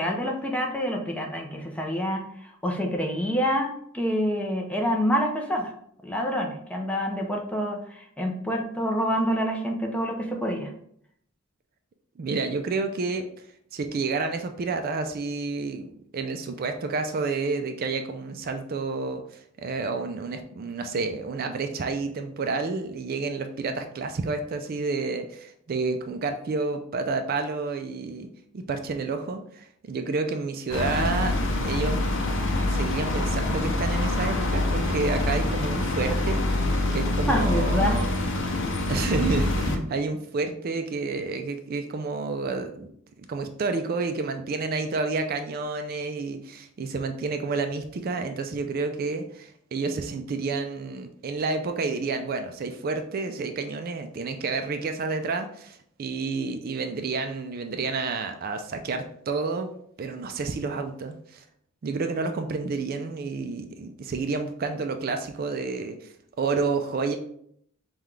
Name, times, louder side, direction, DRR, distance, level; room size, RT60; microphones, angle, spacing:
voice 1, 0.0-5.7 6.0-10.7 37.3-38.0 39.7-39.8, equal, 5° left, 1 dB, 0.6 m, -27 dB
voice 2, 12.2-13.3 13.7-28.3 28.5-31.4 31.6-32.0 32.6-36.4 36.9-38.2 38.9-42.9 43.3-59.7 60.0-61.4 61.8-66.1 66.4-67.2, right 4 dB, 45° right, 7 dB, 0.4 m, -30 dB
sound 1, 30.7-39.8, left 2 dB, 60° left, 0.6 m, -25 dB
5.6 x 2.3 x 3.2 m, 0.67 s
head